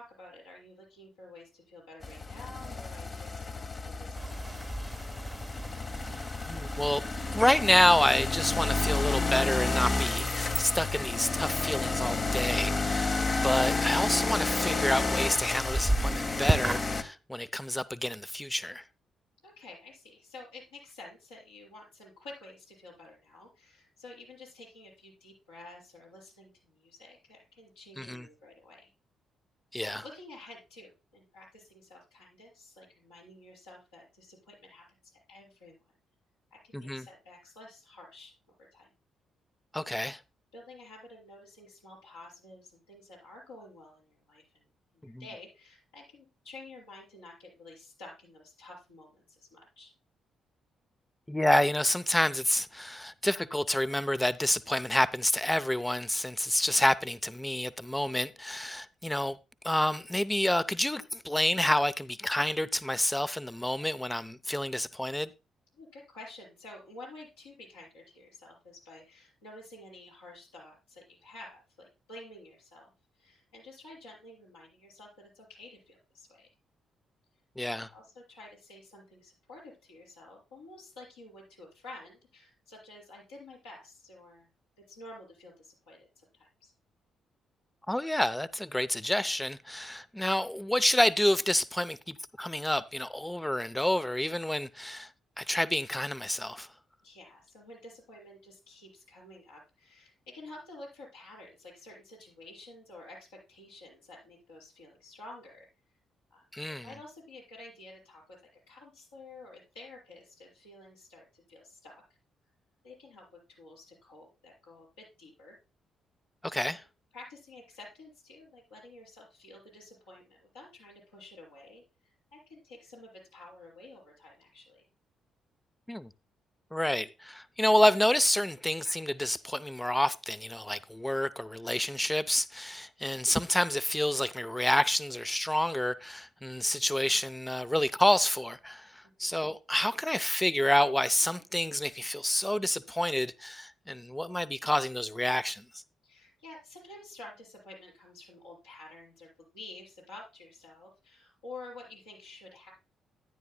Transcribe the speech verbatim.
talk about it. Are you looking for ways to feel better right now? Well, right now I just want to feel a little better and not be stuck in these tough feelings all day. But I also want to figure out ways to handle disappointment better when it comes up again in the future. Okay, I see. So it makes sense that you want some quick ways to feel better now. So even just taking a few deep breaths or listening to music, that can change your hmm mood right away. Yeah. Looking ahead too and practicing self-kindness, like reminding yourself that disappointment happens to everyone, that can make hmm setbacks less harsh over time. Okay. Building a habit of noticing small positives and things that are going well in your life and in your hmm day, that can train your mind to not get really stuck in those tough moments as much. Yeah, you know, sometimes it's difficult to remember that disappointment happens to everyone since it's just happening to me at the moment. You know, um, maybe uh, could you explain how I can be kinder to myself in the moment when I'm feeling disappointed? Ooh, good question. So, one way to be kinder to yourself is by noticing any harsh thoughts that you have, like blaming yourself, and just try gently reminding yourself that it's okay to feel this way. Yeah. Also, try to say something supportive to yourself, almost like you would to a friend, such as, I did my best, or it's normal to feel disappointed sometimes. Oh, yeah, that's a great suggestion. Now, what should I do if disappointment keeps coming up, you know, over and over, even when I try being kind to myself? Yeah, so when disappointment just keeps coming up, it can help to look for patterns, like certain situations or expectations that make those feelings stronger. Uh, it might Mm, also be a good idea to talk with like a counselor or a therapist if feelings start to feel stuck. They can help with tools to cope that go a bit deeper. okay. Practicing acceptance too, like letting yourself feel the disappointment without trying to push it away, that can take some of its power away over time, actually. Hmm. Right. You know, well, I've noticed certain things seem to disappoint me more often, you know, like work or relationships. And sometimes it feels like my reactions are stronger than the situation uh, really calls for. Hmm. So, how can I figure out why some things make me feel so disappointed and what might be causing those reactions? Yeah, sometimes strong disappointment comes from old patterns or beliefs about yourself or what you think should happen.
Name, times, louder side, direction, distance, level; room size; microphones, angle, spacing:
voice 1, 0.0-5.1 19.4-28.9 29.8-35.8 36.5-38.3 38.6-38.9 40.0-40.1 40.5-44.6 44.9-49.9 65.7-76.5 77.9-84.5 84.9-86.7 97.0-105.7 106.3-108.2 108.7-112.0 112.8-115.6 116.8-116.9 117.1-124.8 139.0-139.3 146.0-152.7, left 2 dB, 90° left, 5.1 m, -51 dB
sound 1, 2.0-17.0, left 3 dB, 40° left, 1.0 m, -31 dB
sound 2, 4.1-16.8, right 2 dB, 20° right, 1.0 m, -37 dB
voice 2, 6.5-7.0 7.3-18.8 28.0-28.3 29.7-30.0 36.7-37.1 39.7-40.2 45.0-45.2 51.3-59.4 59.6-65.3 77.6-77.9 87.9-95.1 95.4-96.7 106.5-106.9 116.4-116.8 125.9-126.1 126.7-145.6, left 1 dB, 10° left, 0.6 m, -28 dB
12.5 x 9.8 x 2.2 m
hypercardioid pair, 45°, 0 cm